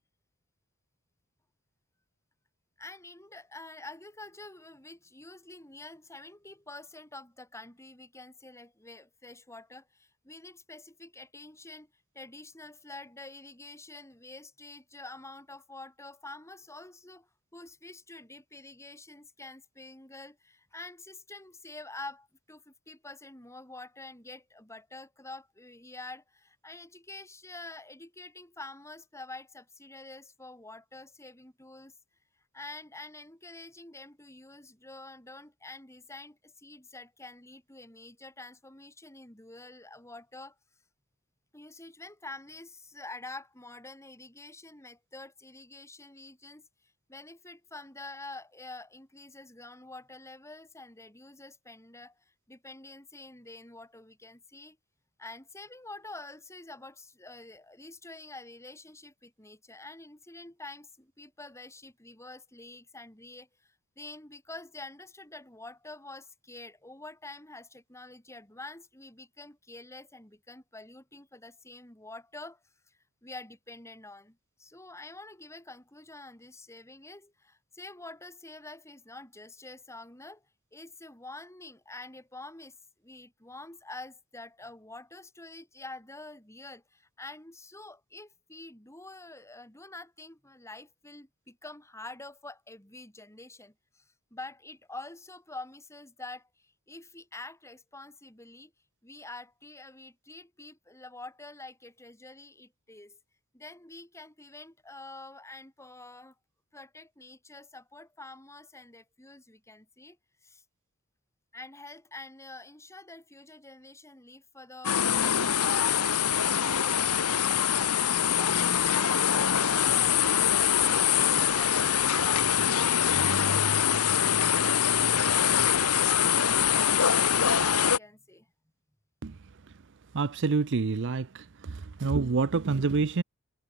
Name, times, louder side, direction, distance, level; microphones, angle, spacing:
voice 1, 2.8-31.9 32.5-40.6 41.5-46.7 47.1-52.2 52.5-54.8 55.2-80.5 80.7-82.8 83.0-98.7 99.0-103.2 103.5-106.4 106.7-110.2 110.4-110.6 111.5-118.0 118.3-122.4 122.8-125.4 125.8-128.5, left 2 dB, 15° left, 5.4 m, -47 dB
sound 1, 114.8-128.0, left 9 dB, 85° left, 1.5 m, -24 dB
voice 2, 130.1-133.2, right 4 dB, 55° right, 0.6 m, -27 dB
head